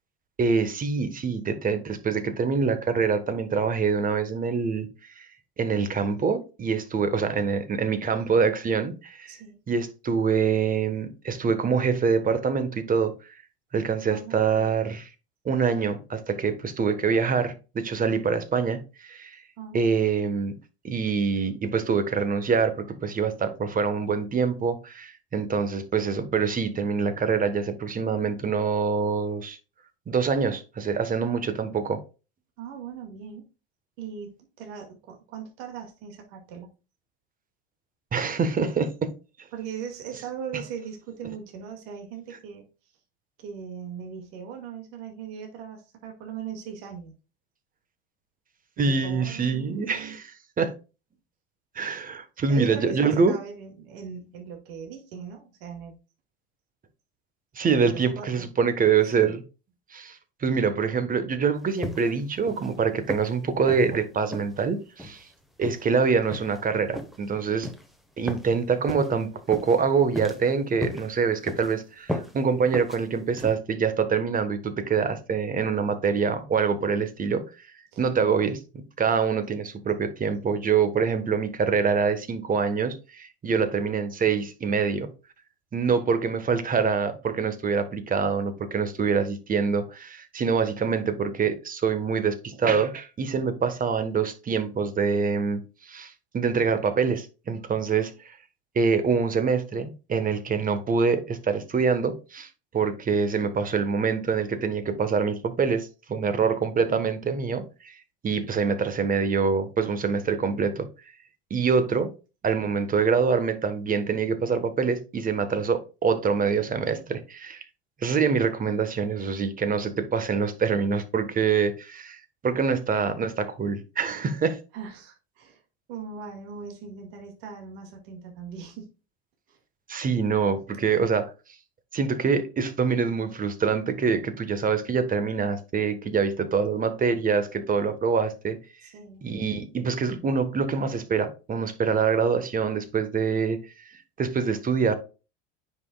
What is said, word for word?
Eh, sí, sí, te- te- después de que terminé la carrera también trabajé de una vez en el, en el campo y estuve, o sea, en, en- en mi campo de acción Sí. y estuve, estuve como jefe de departamento y todo. Alcancé a Ajá. estar un año hasta que pues tuve que viajar. De hecho, salí para España Ah, em, y, y pues tuve que renunciar porque pues iba a estar por fuera un buen tiempo. Entonces, pues eso, pero sí, terminé la carrera ya hace aproximadamente unos dos años, hace, hace no mucho tampoco. ah, bueno, bien. ¿Y te la- cu- cuánto tardaste en sacártela? Porque es, es algo que se discute mucho, ¿no? O sea, hay gente que, que me dice, bueno, eso la ingeniería te la vas a sacar por lo menos en seis años. Y Sí, digo, sí. "Mm, Pues es mira, yo, porque yo se basa a algo, ver en, en- en lo que dicen, ¿no? O sea, en el, sí, en en el los tiempo que se cortes. supone que debe ser. Sí, Pues mira, por ejemplo, yo, yo algo que siempre he dicho, como para que tengas un poco de, de paz mental, es que la vida no es una carrera. Entonces, intenta como tampoco agobiarte en que, no sé, ves que tal vez un compañero con el que empezaste ya está terminando y tú te quedaste en una materia o algo por el estilo. No te agobies, cada uno tiene su propio tiempo. Yo, por ejemplo, mi carrera era de cinco años y yo la terminé en seis y medio. No porque me faltara, porque no estuviera aplicado, no porque no estuviera asistiendo, sino básicamente porque soy muy despistado y se me pasaban los tiempos de, de entregar papeles. Entonces, eh, hubo un semestre en el que no pude estar estudiando porque se me pasó el momento en el que tenía que pasar mis papeles. Fue un error completamente mío y pues ahí me atrasé medio, pues un semestre completo. Y otro, al momento de graduarme, también tenía que pasar papeles y se me atrasó otro medio semestre. Esa sería mi recomendación, eso sí, que no se te pasen los términos porque, porque no está, no está cool. vale, pues intentaré estar más atenta también. Sí, no, porque, o sea, siento que eso también es muy frustrante, que, que tú ya sabes que ya terminaste, que ya viste todas las materias, que todo lo aprobaste, Sí, y, y pues que es uno lo que más espera, uno espera la graduación después de, después de estudiar.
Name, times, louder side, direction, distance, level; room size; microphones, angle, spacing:
voice 1, 0.4-4.9 5.2-5.3 5.6-9.3 9.7-13.1 13.7-15.0 15.4-19.4 19.7-20.5 20.8-29.6 30.1-32.0 38.1-39.1 48.8-50.7 51.7-53.3 57.5-59.4 59.9-65.3 65.6-67.7 68.2-77.4 78.0-78.6 79.0-85.1 85.7-98.4 98.7-108.0 108.2-110.9 111.5-112.1 112.4-117.6 118.0-124.6 129.9-131.3 131.9-138.6 139.2-143.6 143.9-144.9, right 5 dB, 25° right, 1.3 m, -25 dB
voice 2, 9.3-9.6 14.1-14.8 19.6-20.0 32.6-33.5 34.0-36.7 39.5-42.6 43.4-47.1 48.8-50.2 52.5-56.0 57.8-58.4 59.0-59.3 77.9-78.3 106.9-107.1 111.9-112.0 124.7-125.6 125.9-128.9 129.5-129.6 138.8-139.3, right 7 dB, 70° right, 2.1 m, -39 dB
sound 1, 61.8-62.2 62.5-62.7 63.1-63.3 63.7-63.9 64.3-64.5 65.0-65.2 65.6-65.8 66.3-66.6 66.9-67.2 67.6-67.9 68.3-68.5 68.9-69.1 69.5-69.8 70.1-70.5 70.8-71.1 71.4-71.7 72.1-72.3 72.7-73.0 73.4-73.5, left 1 dB, ahead, 1.2 m, -34 dB
9.6 x 5.4 x 2.3 m
hypercardioid pair, 100°, 32 cm